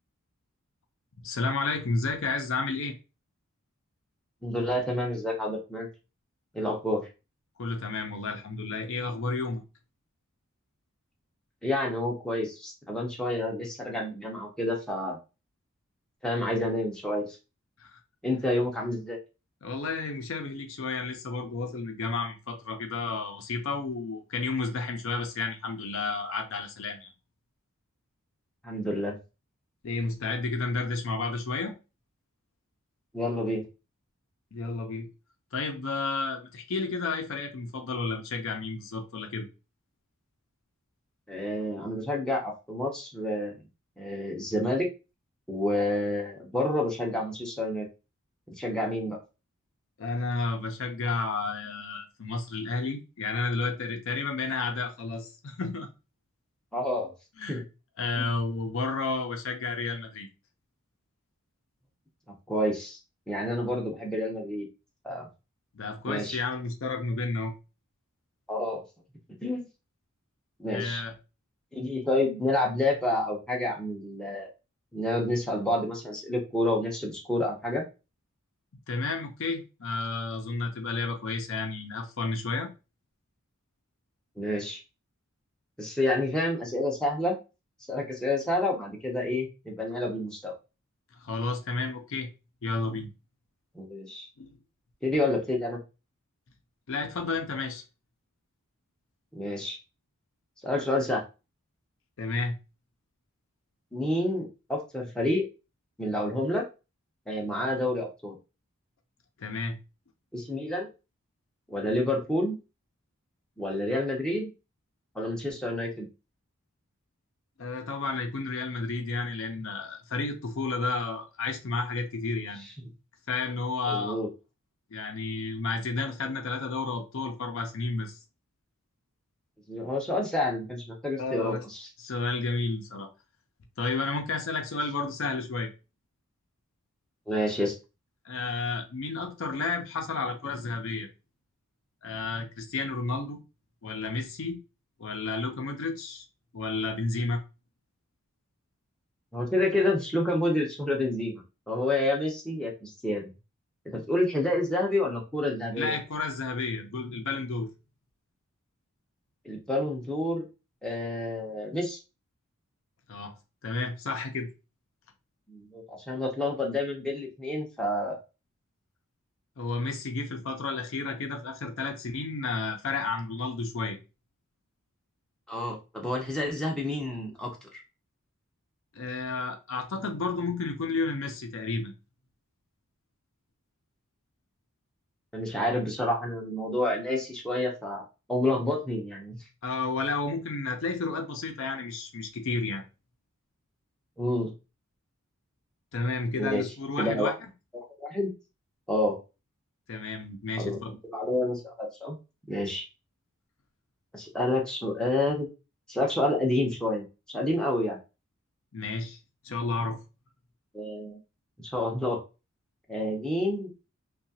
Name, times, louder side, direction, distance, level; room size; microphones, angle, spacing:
voice 1, 1.2-3.0 7.6-9.6 17.8-17.9 19.6-27.1 29.8-31.7 34.5-35.1 35.5-39.5 50.0-55.9 57.4-57.6 58.0-60.3 65.7-67.5 70.7-71.1 78.9-82.7 91.2-92.3 92.6-93.1 94.4-94.6 96.9-97.8 102.2-102.6 109.4-109.8 117.6-122.6 123.3-124.2 124.9-128.2 131.2-131.6 132.0-133.1 133.8-135.7 138.2-141.1 142.0-143.4 143.8-144.6 145.0-146.3 146.5-147.4 155.8-157.7 163.1-163.3 163.6-164.5 169.6-174.0 178.9-181.9 189.6-192.8 195.9-197.3 199.9-200.9 208.7-209.2 209.4-210.0, left 3 dB, 60° left, 0.5 m, -31 dB
voice 2, 4.4-5.9 6.5-7.0 11.6-15.2 16.2-17.3 18.2-19.2 28.6-29.2 33.1-33.6 41.3-43.6 44.0-44.9 45.5-47.9 48.5-49.2 56.7-57.1 57.5-57.6 58.2-58.3 62.5-63.0 63.3-64.7 65.0-65.3 66.0-66.4 68.5-68.8 69.4-69.7 70.6-71.0 71.7-74.5 74.9-77.8 84.4-84.8 85.8-87.4 87.9-90.5 93.7-94.3 95.0-95.8 99.3-99.8 100.6-101.2 103.9-105.4 106.0-106.7 107.3-108.4 110.3-110.9 111.7-112.6 113.6-114.5 115.2-116.1 123.9-124.3 129.7-131.9 137.3-137.7 149.3-153.3 153.9-155.9 159.4-160.4 160.8-162.0 165.5-168.2 175.5-177.8 185.3-189.4 194.2-194.5 196.4-196.6 197.0-197.3 197.7-198.3 198.9-199.2 200.6-202.2 202.5-202.8 204.1-205.5 205.9-208.0 210.7-211.2 211.6-212.2 212.9-213.7, left 1 dB, 5° left, 0.5 m, -29 dB
2.7 x 2.3 x 2.7 m
head